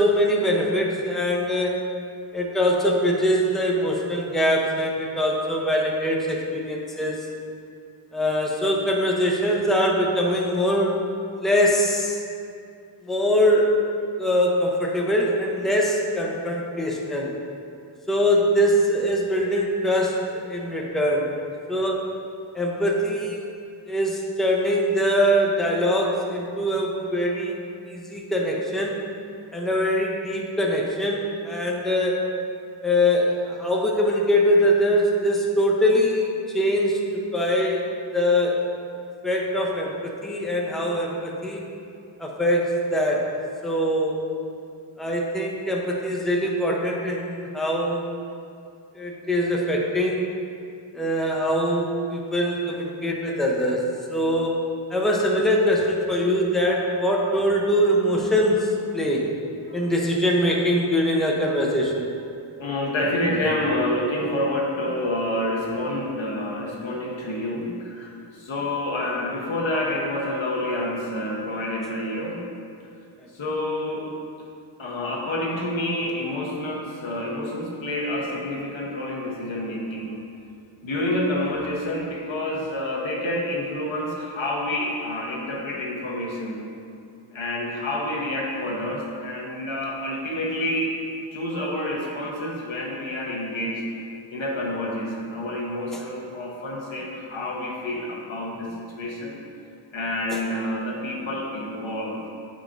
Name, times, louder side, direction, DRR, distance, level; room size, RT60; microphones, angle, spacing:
voice 1, 0.0-1.8 2.3-7.3 8.1-11.1 11.4-12.2 13.0-13.7 14.2-17.3 18.1-21.4 21.7-22.1 22.5-23.4 23.9-27.6 27.9-29.0 29.5-32.3 32.8-37.8 38.1-38.6 39.2-41.7 42.2-43.2 43.6-44.2 45.0-48.0 48.9-50.3 50.9-54.6 54.9-59.3 59.7-62.1 95.9-96.0 100.3-100.4, equal, ahead, -2 dB, 0.7 m, -23 dB
voice 2, 62.6-72.4 73.3-74.1 74.8-80.1 80.8-86.6 87.3-90.9 91.3-93.8 94.3-99.4 99.9-102.2, left 1 dB, 85° left, -2 dB, 1.0 m, -28 dB
8.3 x 5.1 x 2.6 m, 2.5 s
wide cardioid pair, 90°, 46 cm